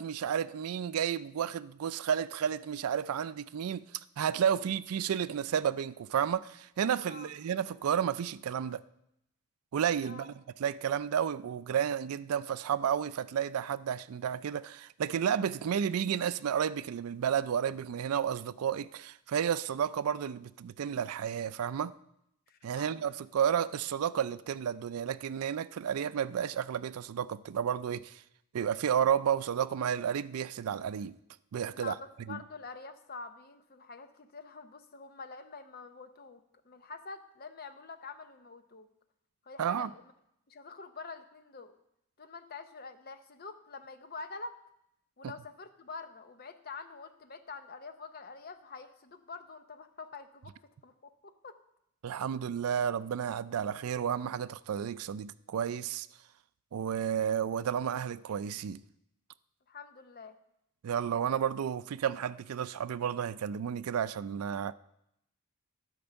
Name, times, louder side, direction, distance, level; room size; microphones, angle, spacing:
voice 1, 0.0-8.8 9.7-10.3 10.6-21.9 22.6-28.2 28.5-31.2 31.5-31.9 32.3-32.4 39.6-39.9 45.2-45.3 52.0-56.1 56.7-58.8 60.8-64.7, right 8 dB, 80° right, 0.4 m, -32 dB
voice 2, 22.5-23.1 31.7-38.9 39.4-40.0 40.5-41.8 42.2-44.6 45.2-50.5 50.8-51.6 59.7-60.4, left 4 dB, 45° left, 0.7 m, -46 dB
12.0 x 5.3 x 6.9 m
head